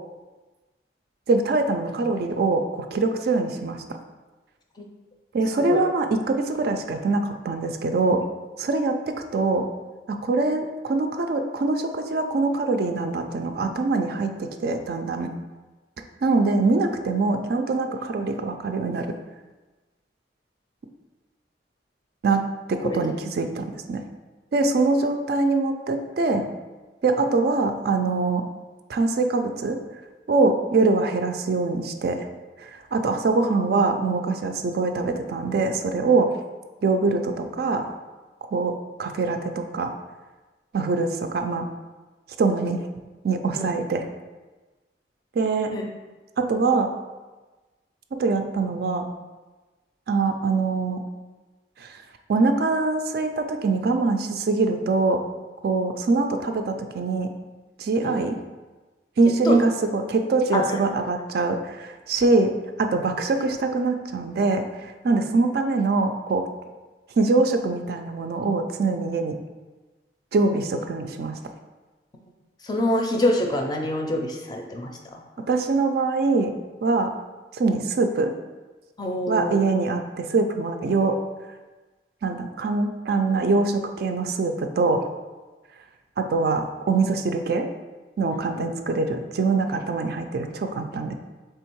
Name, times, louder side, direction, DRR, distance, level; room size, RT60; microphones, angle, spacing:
voice 1, 1.3-3.8 5.3-8.2 8.6-9.7 10.1-15.3 16.2-19.1 22.2-22.4 22.7-24.0 24.5-26.5 27.0-28.4 28.9-29.8 30.3-32.3 32.6-36.3 36.8-37.9 38.5-38.7 39.0-39.9 40.7-41.7 42.4-42.9 43.2-44.1 45.4-45.7 46.4-46.9 48.2-49.0 50.1-51.0 51.8-52.0 52.3-55.2 55.6-57.3 57.8-58.4 59.2-62.5 62.8-66.4 67.2-69.4 70.3-71.4 75.5-76.5 76.8-77.1 77.5-78.3 79.3-81.2 82.2-85.0 86.2-87.7 88.2-91.1, right 3 dB, 55° right, 6 dB, 0.4 m, -23 dB
voice 2, 72.6-75.5 79.0-79.6 88.3-88.7, left 1 dB, 25° left, 2 dB, 0.5 m, -26 dB
3.5 x 3.4 x 4.5 m, 1.2 s
head